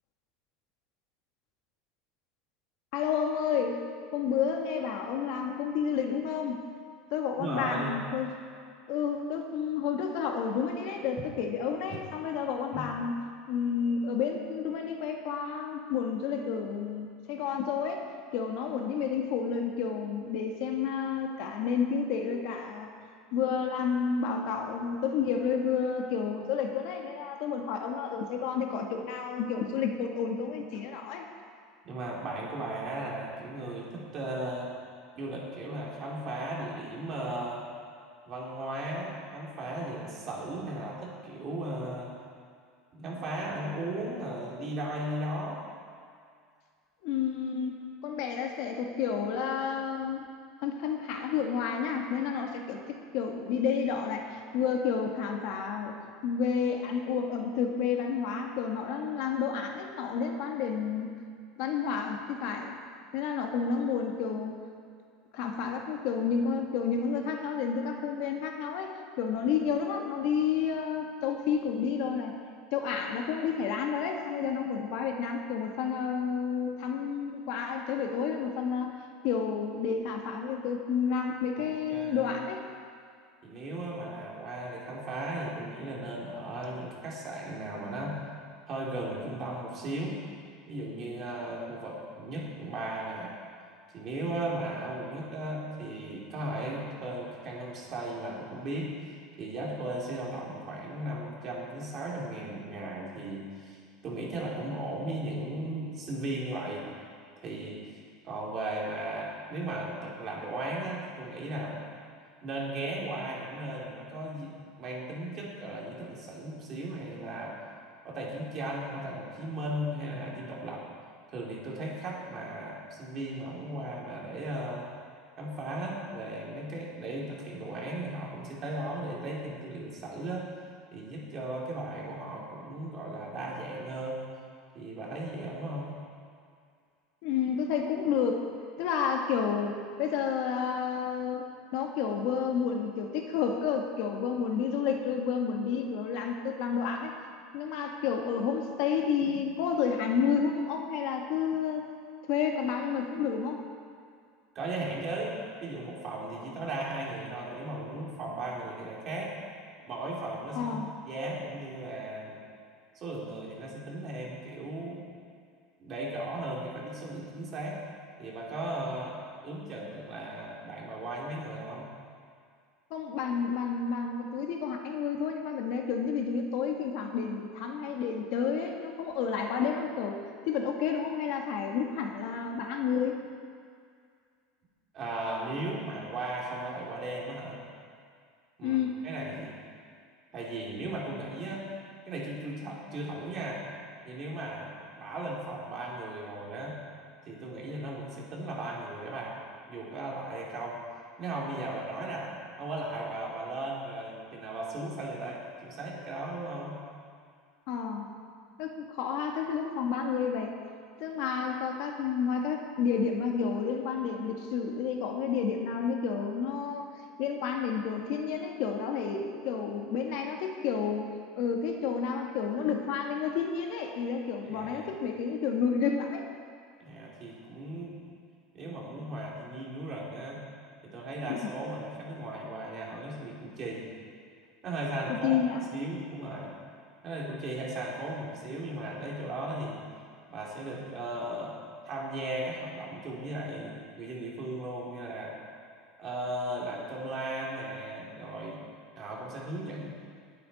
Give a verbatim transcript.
Alo ông ơi, hôm bữa nghe bảo ông làm công ty du lịch đúng không? Tôi có Đúng con bạn rồi. hồi ừ tôi hồi trước tôi học ở Germany đấy, đợt tôi kể với ông đấy, xong bây giờ có con bạn ừm, ở bên Germany quay qua muốn du lịch ở Sài Gòn rồi ấy, kiểu nó muốn đi mấy thành phố lớn kiểu để xem à, cả nền kinh tế rồi cả vừa làm báo cáo tốt nghiệp rồi vừa kiểu du lịch luôn đấy, nên là tôi muốn hỏi ông là ở Sài Gòn thì có chỗ nào kiểu du lịch ổn ổn không ấy chỉ cho nó ấy. Nhưng mà bạn của bà á là kiểu người thích ờ, du lịch kiểu là khám phá địa điểm ờ, văn hóa, khám phá về lịch sử, hay là thích kiểu ờ, khám phá ăn uống rồi đi đây đi đó. Ừm, con bé nó sẽ có kiểu là thân thân khá là hướng ngoại nha, nên là nó sẽ kiểu thích kiểu đi đây đi đó này, vừa kiểu khám phá về ăn uống ẩm thực, về văn hóa, kiểu nó đang làm đồ án ấy, nó liên quan đến văn hóa thì phải, nên là nó cũng đang muốn kiểu khám phá các kiểu những con kiểu những con người khác nhau đến từ các vùng miền khác nhau ấy, kiểu nó đi nhiều lắm á, nó đi ờ, châu Phi cũng đi rồi này, châu Á nó cũng đi Thái Lan rồi ấy, xong bây giờ nó muốn qua Việt Nam kiểu một phần là thăm qua chơi với tôi, một phần là kiểu để khám phá về kiểu làm mấy Ok. cái đồ án ấy. Thì nếu á mà qua để khám phá thì tôi nghĩ là nên ở những cái khách sạn nào mà nó hơi gần trung tâm một xíu. Ví dụ như ờ, khu vực quận nhất, quận ba nè. Thì nếu á, mà ở quận nhất á, thì có thể thuê một cái căn homestay mà tôi cũng biết. Thì giá thuê sẽ dao động khoảng năm trăm đến sáu trăm ngàn một ngày. Thì tôi nghĩ chắc là cũng ổn với những sinh viên như vậy. Thì còn về mà nếu mà tự làm đồ án á, thì tôi nghĩ là nên ghé qua những nơi mà nó có di- mang tính chất gọi là di tích lịch sử một xíu, hay là bảo tàng chiến tranh, bảo tàng Hồ Chí Minh, hay là Dinh Độc Lập. Thường thì tôi thấy khách mà sinh viên mà muốn qua mà để ờ, khám phá về mấy cái để thực hiện đồ án thì họ cũng sẽ tới đó để lấy thêm tư liệu lịch sử á, thì giúp cho cái bài của họ cũng gọi là đa dạng hơn. Thì bà thấy gì ổn không? Ừ, tôi thấy cũng được, tức là kiểu bây giờ là nó kiểu vừa muốn kiểu tích hợp cơ, kiểu vừa muốn đi du lịch rồi vừa muốn đi vừa làm làm đồ án ấy, nhưng mà kiểu ở homestay thì có giới hạn người không ông, hay là cứ thuê còn bao nhiêu người cũng được đúng không? Có giới hạn chứ. Ví dụ một phòng thì chỉ tối đa hai người thôi, nếu mà muốn phòng ba người thì lại khác. Mỗi phòng nó Ờ. sẽ có một giá, cũng như là số lượng người thì nó sẽ tính thêm, kiểu để rõ hơn thì phải biết số lượng chính xác. Thì bà có ờ, ước chừng được là bạn bà qua với mấy người không? Không, bạn bạn bạn của tôi thì có hai người thôi, nhưng mà vấn đề kiểu như ví dụ như tôi thỉnh thoảng đến thăm hay đến chơi ấy, nhưng không ở lại qua đêm đâu kiểu, thì vẫn ok đúng không, hay là phải book hẳn là ba người? À, nếu mà qua không ở lại qua đêm á hả? Ừ, Ừ. cái này thì tại vì nếu mà tôi nghĩ á, cái này chưa chưa th- chưa thử nha. Nhưng nếu mà đã lên phòng ba người rồi á, thì tôi nghĩ là nó vẫn sẽ tính là ba người á bà, dù có ở lại hay không. Nếu không bây giờ bà nói nè, không ở lại bà bà lên rồi chừng nào bà xuống sao người ta kiểm soát được cái đó, đúng không? Ờ, thế cũng khó ha, thế thì book phòng ba người vậy. Tức mà có các ngoài các địa điểm mà kiểu liên quan đến lịch sử thì có cái địa điểm nào như kiểu nó liên quan đến kiểu thiên nhiên ấy, kiểu nó thấy kiểu bên này nó thích kiểu ở cái chỗ nào mà kiểu nó được hòa mình với thiên nhiên ấy, ý là kiểu bọn này nó thích à, mấy cái kiểu núi rừng lắm ấy. à thì cũng, nếu mà muốn hòa thiên nhiên núi rừng á, thì tôi thấy đa số mà khách nước ngoài qua nha, họ nó sẽ đi Củ Chi. Nó hơi xa thành Củ phố Chi một hả? xíu, đúng rồi. Nó là Củ Chi hơi xa thành phố một xíu, nhưng mà tới chỗ đó thì bà sẽ được ờ, tham gia các hoạt động chung với lại người dân địa phương luôn, như là ờ, làm cơm lam nè, rồi họ cũng sẽ hướng dẫn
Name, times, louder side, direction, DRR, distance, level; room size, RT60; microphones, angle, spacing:
voice 1, 2.9-3.8 4.1-6.6 7.1-8.3 8.9-13.2 13.5-18.0 18.3-22.9 23.3-31.3 47.0-50.3 50.6-55.9 56.2-61.1 61.6-62.8 63.1-64.6 65.3-72.3 72.7-78.9 79.2-82.6 137.2-138.4 138.8-141.5 141.7-147.1 147.5-151.8 152.3-153.6 160.5-160.9 172.9-180.2 180.4-183.2 188.6-189.1 207.7-208.1 208.6-210.6 211.0-216.9 217.2-226.2 231.3-231.5 235.1-235.6, left 6 dB, 55° left, 3 dB, 1.6 m, -30 dB
voice 2, 7.4-8.0 12.7-12.9 31.8-34.7 35.1-37.6 38.3-42.1 42.9-45.6 81.6-82.4 83.4-88.2 88.7-90.2 90.7-93.4 93.9-98.9 99.4-106.8 107.4-107.8 108.2-111.8 112.4-117.6 118.0-120.8 121.3-124.9 125.4-130.5 130.9-134.2 134.7-135.9 154.5-159.3 159.8-160.8 161.0-162.4 162.9-165.0 165.8-167.8 168.2-171.9 184.9-187.6 188.6-189.5 190.3-191.7 192.1-193.6 194.0-196.8 197.3-199.4 199.7-200.8 201.2-206.8 224.5-224.9 226.8-228.0 228.5-230.4 230.8-233.9 234.6-235.4 235.7-236.5 237.0-239.8 240.3-241.6 241.8-245.3 246.0-248.6 249.0-249.9, right 1 dB, 30° right, -3 dB, 2.8 m, -36 dB
21.0 x 8.7 x 4.1 m, 2.2 s
cardioid pair, 165°, 0 cm